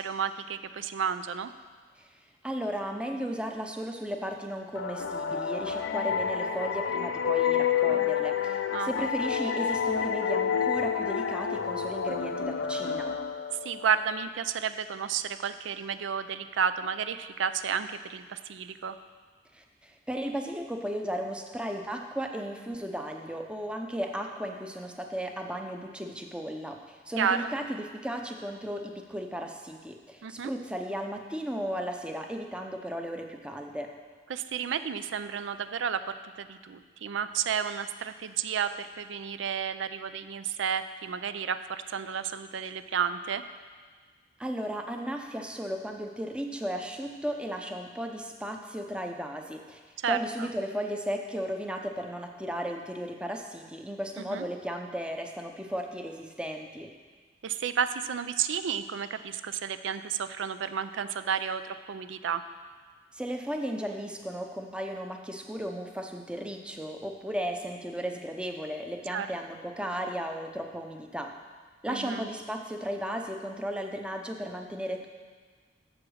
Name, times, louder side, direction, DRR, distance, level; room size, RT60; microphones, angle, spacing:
voice 1, 0.0-1.5 8.7-9.1 13.6-19.0 27.2-27.5 30.2-30.5 34.3-36.0 36.4-43.4 50.0-50.2 54.3-54.4 57.4-62.4 69.1-69.3 71.9-72.3, right 7 dB, 85° right, 11 dB, 0.4 m, -31 dB
voice 2, 2.4-13.1 19.5-33.9 44.4-49.8 50.1-56.9 63.1-71.3 71.8-75.1, equal, 5° right, 3 dB, 0.6 m, -35 dB
sound 1, 4.8-14.2, left 7 dB, 75° left, 0.5 m, -29 dB
7.7 x 7.1 x 6.3 m, 1.5 s
head